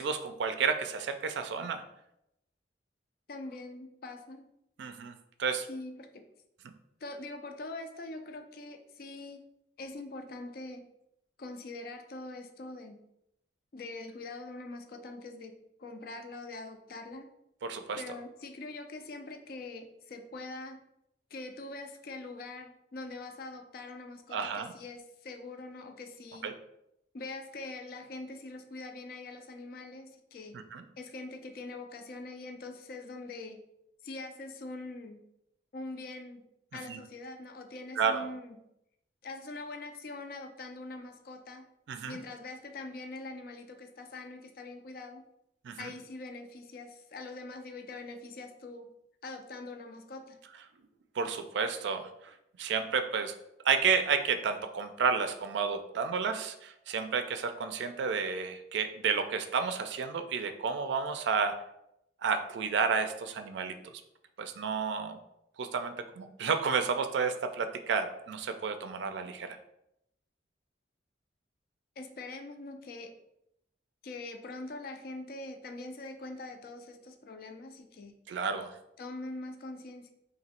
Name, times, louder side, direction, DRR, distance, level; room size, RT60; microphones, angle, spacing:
voice 1, 0.0-1.8 4.8-5.7 17.6-18.0 24.3-24.7 26.4-26.5 30.7-30.8 36.9-37.0 38.0-38.3 41.9-42.2 45.6-45.9 51.2-52.1 52.6-53.3 53.6-61.5 62.2-63.7 64.4-65.2 65.6-69.5 78.3-78.7, right 5 dB, 75° right, 8 dB, 0.4 m, -31 dB
voice 2, 3.3-4.4 5.7-6.2 7.0-9.4 9.8-10.8 11.4-13.0 13.7-17.3 18.0-20.8 21.3-26.6 27.1-30.6 31.0-33.6 34.0-35.2 35.7-36.4 36.7-38.6 39.2-41.7 42.1-45.2 45.8-48.9 49.2-50.4 72.0-73.1 74.0-78.1 79.0-80.1, left 2 dB, 55° left, 6 dB, 0.4 m, -43 dB
2.9 x 2.6 x 4.2 m, 0.80 s
head